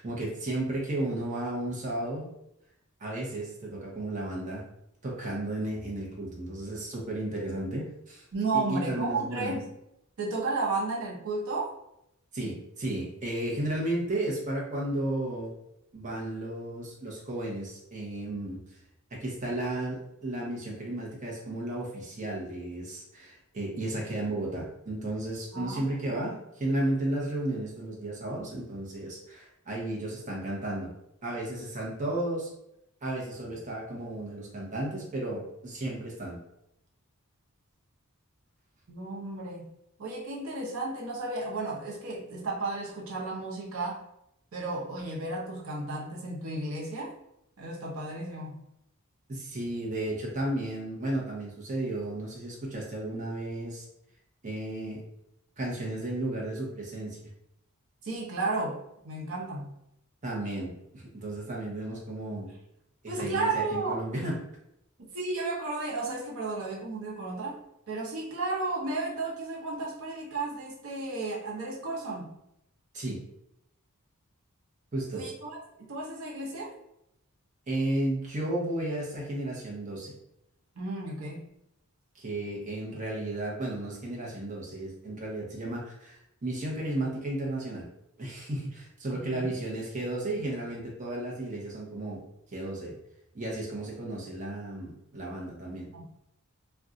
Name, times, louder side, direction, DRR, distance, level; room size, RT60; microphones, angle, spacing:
voice 1, 0.0-2.3 3.0-4.6 5.0-8.2 8.5-9.6 12.3-15.5 15.9-18.6 19.1-30.9 31.2-32.5 33.0-36.4 49.3-53.9 54.4-55.0 55.6-57.2 60.2-62.5 63.0-64.4 72.9-73.2 74.9-75.2 77.7-80.1 82.1-87.8 88.2-92.2 92.5-92.9 93.3-95.9, right 1 dB, 35° right, -3 dB, 0.7 m, -33 dB
voice 2, 8.3-9.7 10.2-11.7 25.5-26.4 38.9-39.7 40.0-44.0 44.5-47.1 47.6-48.5 58.0-59.7 63.1-64.0 65.0-67.6 67.9-72.3 75.1-76.8 80.8-81.5 89.1-89.5 95.9-96.1, right 3 dB, 70° right, -2 dB, 0.7 m, -33 dB
2.4 x 2.2 x 3.8 m, 0.79 s
head